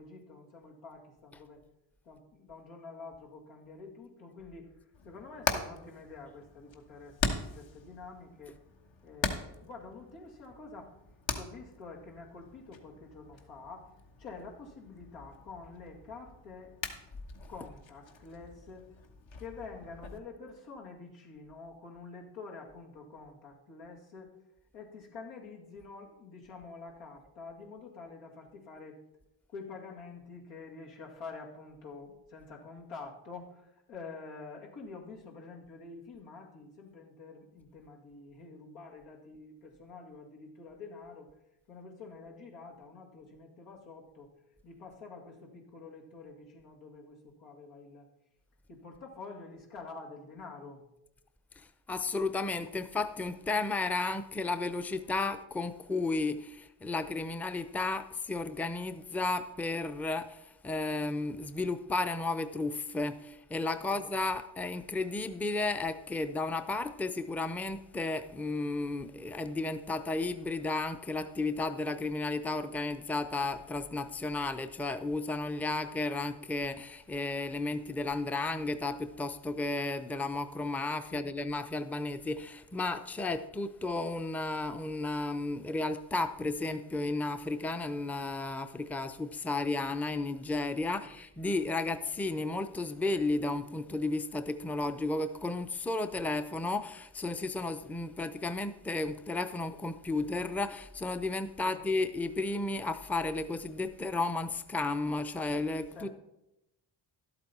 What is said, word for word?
l'Egitto, non siamo il Pakistan dove da, da un giorno all'altro può cambiare tutto, quindi secondo me è un'ottima idea questa di poter essere queste dinamiche. Eh, guarda, un'ultimissima cosa che ho visto e che mi ha colpito qualche giorno fa, c'è la possibilità con le carte contactless che vengano delle persone vicino con un lettore appunto contactless e ti scannerizzino, diciamo, la carta di modo tale da farti fare quei pagamenti che riesci a fare appunto senza contatto. Eh, e quindi ho visto per esempio dei filmati sempre in, ter- in tema di eh, rubare dati personali o addirittura denaro, che una persona era girata, un altro si metteva sotto, gli passava questo piccolo lettore vicino dove questo qua aveva il, il portafoglio e gli scalava del denaro. Assolutamente, infatti un tema era anche la velocità con cui la criminalità si organizza per ehm, sviluppare nuove truffe. E la cosa incredibile è che da una parte sicuramente mh, è diventata ibrida anche l'attività della criminalità organizzata transnazionale, cioè usano gli hacker anche eh, elementi dell'andrangheta piuttosto che della macromafia, delle mafie albanesi, ma c'è tutta una, una realtà per esempio in Africa, nell'Africa subsahariana, in Nigeria, di ragazzini molto svegli da un punto di vista tecnologico che con un solo telefono sono, si sono praticamente un telefono, un computer, sono diventati i primi a fare le cosiddette romance scam, cioè le, tu,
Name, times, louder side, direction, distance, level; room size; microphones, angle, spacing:
voice 1, 0.0-1.6 2.0-4.7 5.0-8.6 9.0-10.9 11.3-13.9 14.2-16.8 17.5-18.9 19.4-24.3 24.7-29.0 29.5-41.3 41.7-44.3 44.6-48.1 48.7-50.8 63.8-64.1 81.1-81.3 90.9-91.1 101.6-101.8 105.9-106.1, left 4 dB, 90° left, 2.3 m, -48 dB
Hammer, 4.9-20.2, left 4 dB, 60° left, 1.3 m, -41 dB
voice 2, 51.9-106.1, left 2 dB, 5° left, 0.5 m, -33 dB
12.0 x 8.1 x 4.3 m
cardioid pair, 65°, 49 cm